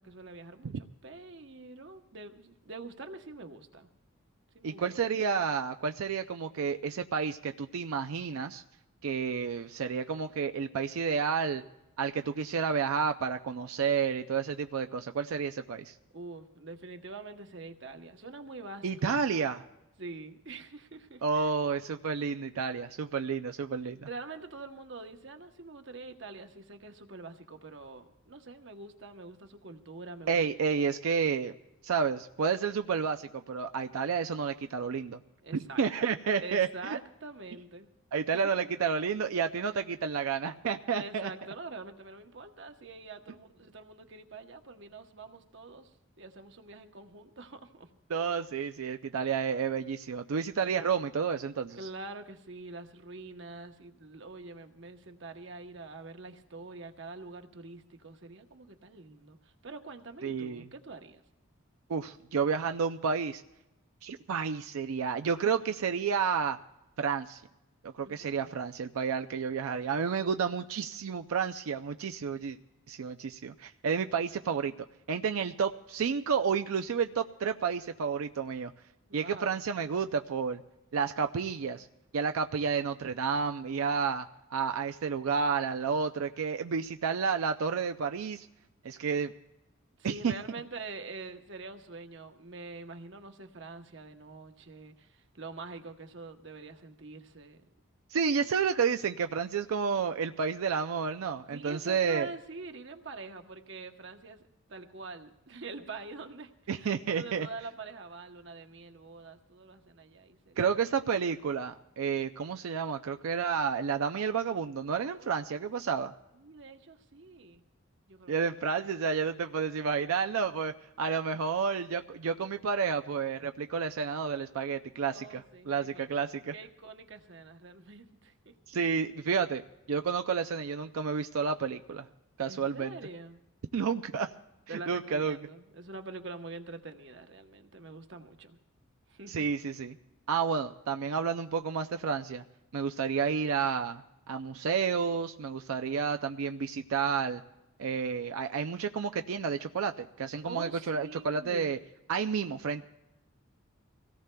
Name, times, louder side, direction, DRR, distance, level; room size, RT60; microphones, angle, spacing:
voice 1, 0.0-3.9 4.5-5.0 16.1-19.2 20.0-21.5 24.0-30.4 31.1-31.2 35.4-36.1 36.4-37.9 38.3-38.6 41.0-47.9 51.8-61.2 68.0-68.5 79.1-79.6 90.0-97.6 98.5-98.6 101.5-104.4 104.7-106.5 106.8-110.7 115.1-115.6 116.4-117.6 118.1-118.4 118.8-118.9 125.1-125.7 126.5-128.5 132.5-133.4 134.7-138.6 139.1-139.4 150.4-151.7, right 3 dB, 60° right, 6 dB, 1.0 m, -45 dB
voice 2, 4.6-8.6 9.0-11.6 12.0-15.9 18.8-19.6 21.2-24.0 30.3-31.5 31.8-35.2 35.5-37.0 38.1-41.3 48.1-51.8 60.2-60.6 61.9-63.4 64.0-66.6 67.0-67.4 67.9-72.6 72.9-74.7 75.1-78.7 79.1-80.6 80.9-81.9 82.1-84.3 84.5-88.5 88.8-89.3 90.0-90.3 98.1-102.3 106.7-107.5 110.6-116.1 118.3-126.5 128.7-129.6 129.9-132.1 132.4-132.9 133.7-134.3 134.9-135.4 139.3-140.0 140.3-142.4 142.7-144.0 144.3-147.4 147.8-151.8 152.1-152.8, right 6 dB, 90° right, 7 dB, 0.4 m, -30 dB
24.5 x 17.5 x 2.2 m, 0.95 s
head